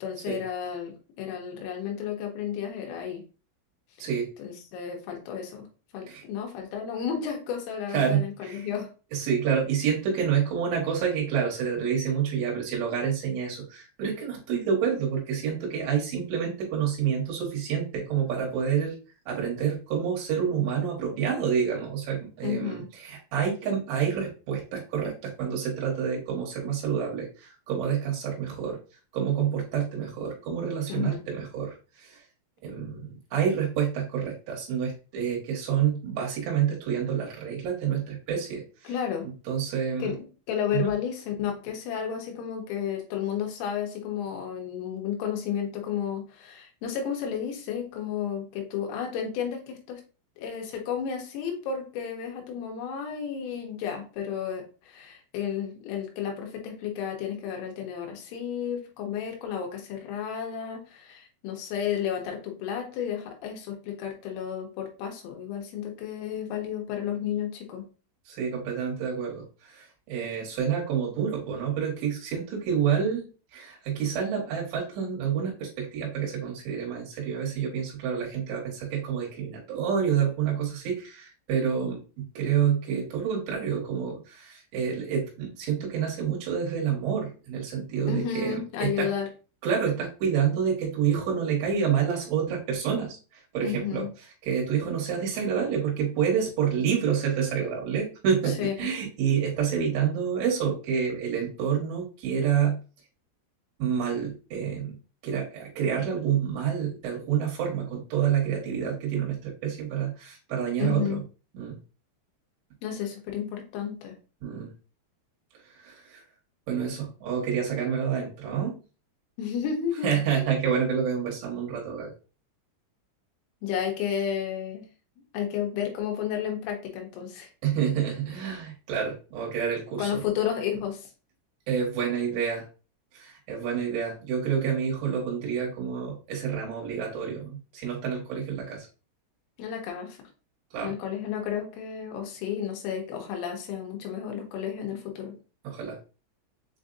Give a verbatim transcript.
Entonces Sí, era, era realmente lo que aprendías era ahí. sí, Entonces eh, faltó eso. Fal- no, faltaron muchas cosas, la verdad, en claro. el colegio. Sí, claro, y siento que no es como una cosa que, claro, se le dice mucho ya, pero si el hogar enseña eso. Pero es que no estoy de acuerdo, porque siento que hay simplemente conocimiento suficiente como para poder aprender cómo ser un humano apropiado, digamos. O sea, em, Ujú, hay, cam- hay respuestas correctas cuando se trata de cómo ser más saludable, cómo descansar mejor, cómo comportarte mejor, cómo ujú, relacionarte mejor. Em, hay respuestas correctas, no es- eh, que son básicamente estudiando las reglas de nuestra especie. claro, Entonces, que, que lo ujú, verbalicen, no que sea algo así como que todo el mundo sabe, así como en un conocimiento como, no sé cómo se le dice, como que tú, ah, tú entiendes que esto es- eh, se come así porque ves a tu mamá y ya, pero el, el que la profe te explica, tienes que agarrar el tenedor así, comer con la boca cerrada, no sé, levantar tu plato y dejar eso, explicártelo por paso. Igual siento que es válido para los niños chicos. sí, completamente de acuerdo. Eh, suena como duro, po, ¿no? Pero es que siento que igual eh, quizás la, ah, faltan algunas perspectivas para que se considere más en serio. A veces yo pienso, claro, la gente va a pensar que es como discriminatorio, de alguna cosa así, pero creo que todo lo contrario, como el- et- siento que nace mucho desde el amor, en el sentido de que Ujú, estás, ayudar. claro, estás cuidando de que tu hijo no le caiga mal a las otras personas. Por ejemplo, Ujú, que tu hijo no sea desagradable, porque puedes por libro ser desagradable sí, y estás evitando eso, que el entorno quiera mal, eh, quiera eh, crearle algún mal de alguna forma con toda la creatividad que tiene nuestra especie para, para dañar a ujú. otro. Mm, No sé, es súper importante. mm. Bueno, eso. O quería sacármelo de adentro, ¿no? Qué bueno que lo conversamos un rato, Gaby. Ya hay que, hay que ver cómo ponerlo en práctica entonces, Claro, o crear el con los curso. futuros hijos. Es buena idea, es buena idea. Yo creo que a mi hijo lo pondría como ese ramo obligatorio, si no está en el colegio, en la casa. En la casa. En el Claro, colegio no creo que, o sí, no sé, ojalá sean mucho mejor los colegios en el futuro. ojalá.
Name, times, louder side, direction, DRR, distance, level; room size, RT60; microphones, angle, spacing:
voice 1, 0.0-3.2 4.0-4.1 4.4-5.7 5.9-8.9 22.4-22.9 30.9-31.2 38.9-39.3 40.0-50.0 50.4-67.8 88.1-89.3 93.6-94.1 98.5-98.7 110.8-111.2 112.8-114.2 119.4-120.1 123.6-124.9 125.3-127.5 130.0-131.1 139.6-140.2 140.8-145.4, left 8 dB, 85° left, 2 dB, 3.5 m, -32 dB
voice 2, 4.0-4.3 6.1-6.2 7.9-8.7 9.1-19.0 19.3-28.8 29.1-32.2 32.6-38.6 39.5-40.1 40.7-40.9 68.3-73.3 73.5-89.1 89.6-94.0 94.4-102.8 103.8-105.0 105.2-111.2 111.6-111.8 114.4-114.7 115.8-116.2 116.7-118.8 120.0-122.1 127.6-130.1 131.7-132.7 133.1-138.9 140.7-140.9 145.6-146.0, right 7 dB, 65° right, -3 dB, 3.3 m, -28 dB
7.6 x 2.7 x 2.5 m, 0.34 s
omnidirectional pair, 5.8 m